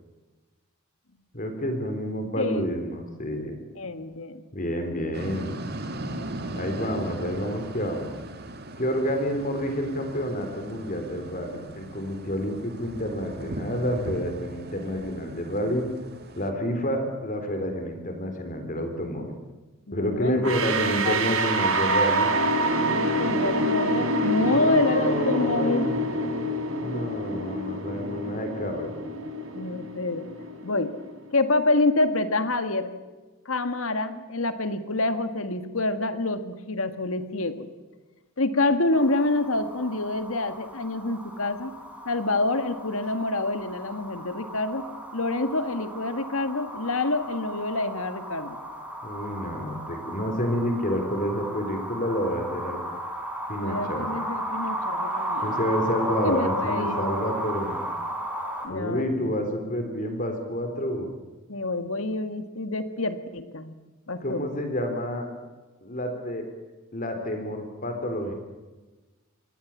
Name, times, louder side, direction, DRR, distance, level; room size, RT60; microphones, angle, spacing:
voice 1, 1.3-3.6 4.5-5.6 6.6-8.1 8.8-15.8 16.4-19.3 19.9-22.3 24.5-26.0 26.8-28.9 49.0-52.8 53.5-54.0 55.4-57.8 58.7-61.1 64.2-65.3 65.8-66.5 66.9-68.3, equal, 40° left, 6 dB, 3.9 m, -29 dB
voice 2, 2.4-2.7 3.8-4.4 6.0-7.0 19.9-20.5 20.9-21.3 22.7-25.9 29.5-30.3 30.6-30.9 31.3-32.9 33.5-37.7 38.4-41.7 42.1-44.9 45.1-48.6 53.5-55.9 56.2-57.1 58.6-59.2 61.5-63.7 64.1-64.5, left 2 dB, 70° left, 10 dB, 1.8 m, -27 dB
sound 1, 5.1-16.5, right 1 dB, 45° right, 2.1 m, -38 dB
sound 2, 20.4-31.3, right 1 dB, 70° right, 3.3 m, -27 dB
sound 3, 38.9-58.7, right 1 dB, 5° right, 4.6 m, -34 dB
25.5 x 19.5 x 7.4 m, 1.2 s
head